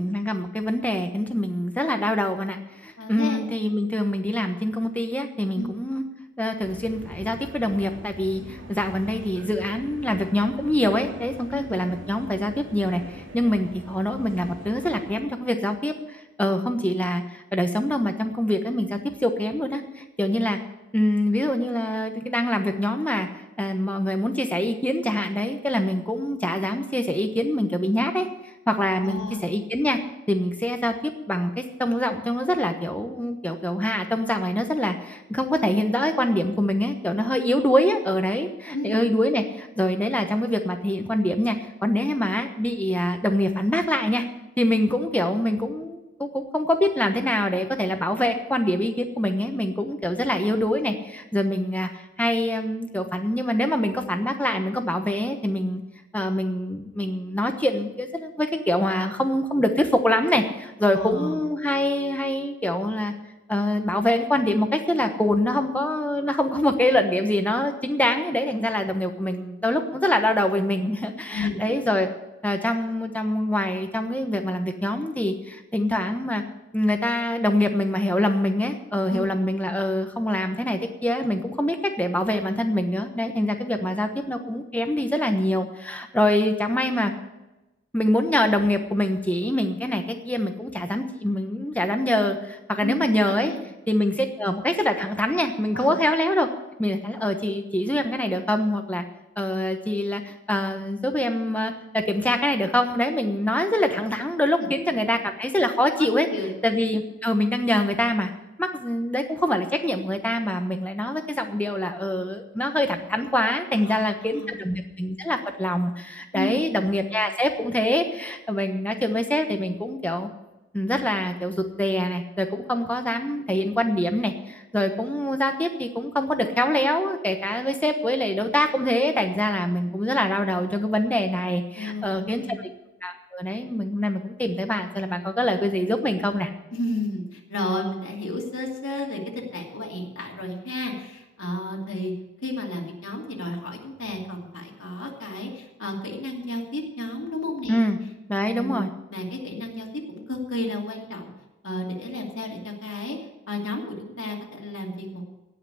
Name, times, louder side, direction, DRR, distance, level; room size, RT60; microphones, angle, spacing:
voice 1, 0.0-6.0 6.4-20.6 20.9-23.3 23.6-28.3 28.7-30.0 30.3-30.9 31.3-41.6 41.8-44.2 44.6-51.9 52.2-55.8 56.1-63.1 63.5-72.1 72.4-76.4 76.7-87.1 87.9-93.5 93.9-96.5 96.8-99.0 99.4-106.3 106.6-108.3 108.6-120.3 120.7-132.6 133.0-136.5 147.7-148.0 148.3-148.9, left 1 dB, 10° left, 6 dB, 1.1 m, -25 dB
voice 2, 3.0-3.4 5.5-5.7 11.5-11.8 29.0-29.5 38.7-38.9 60.9-61.4 71.3-71.8 79.1-79.3 92.8-93.7 95.7-95.9 104.6-104.7 106.0-106.5 113.7-114.6 116.3-116.6 131.8-132.6 136.7-142.1 142.4-147.8 148.5-148.8 149.1-151.3 151.6-153.2 153.5-155.3, left 2 dB, 85° left, 1 dB, 2.6 m, -32 dB
sound 1, 6.6-15.2, equal, 80° right, 2.4 m, -42 dB
17.5 x 5.9 x 8.5 m, 1.0 s
head